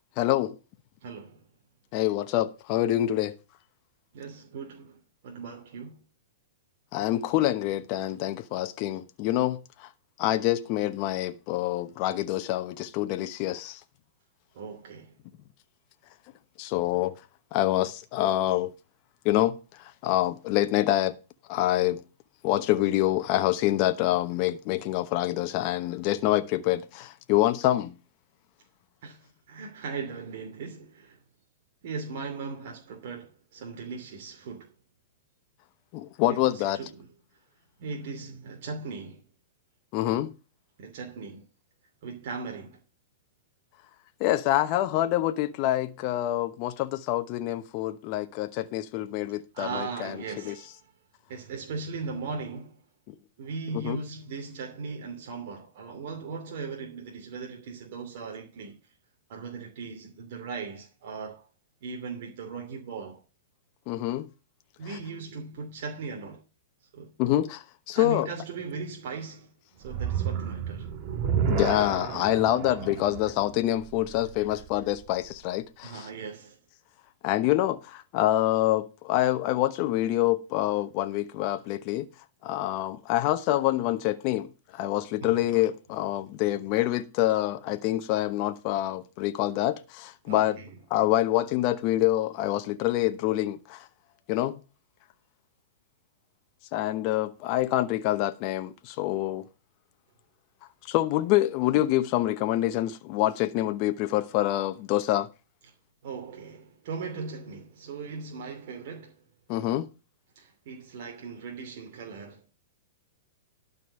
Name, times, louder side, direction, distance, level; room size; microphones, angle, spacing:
voice 1, 0.2-0.6 1.9-3.3 6.9-9.9 10.2-13.8 16.6-17.1 17.5-18.7 19.2-21.1 21.5-22.0 22.4-27.9 35.9-36.8 39.9-40.3 44.2-50.2 50.4-50.5 53.1-53.2 53.8-54.0 63.9-64.3 64.9-65.0 67.2-68.3 71.5-76.1 77.2-82.1 82.4-90.6 90.9-93.9 94.3-94.6 96.7-99.5 100.8-105.3 109.5-109.9, left 14 dB, 45° left, 1.0 m, -26 dB
voice 2, 1.0-1.4 4.1-6.0 14.5-15.1 29.0-31.2 31.8-34.7 36.3-37.1 37.8-39.2 40.8-41.4 42.0-42.8 49.5-50.9 51.3-52.8 53.4-58.8 59.3-61.5 61.8-63.2 64.8-66.4 66.9-67.1 67.9-69.5 69.8-70.9 72.6-72.9 75.8-76.6 85.2-85.4 90.3-90.7 106.0-109.2 110.3-112.4, right 4 dB, 60° right, 2.7 m, -38 dB
sound 1, 69.8-75.1, right 7 dB, 40° right, 2.5 m, -31 dB
12.0 x 5.4 x 6.6 m
hypercardioid pair, 125°, 0 cm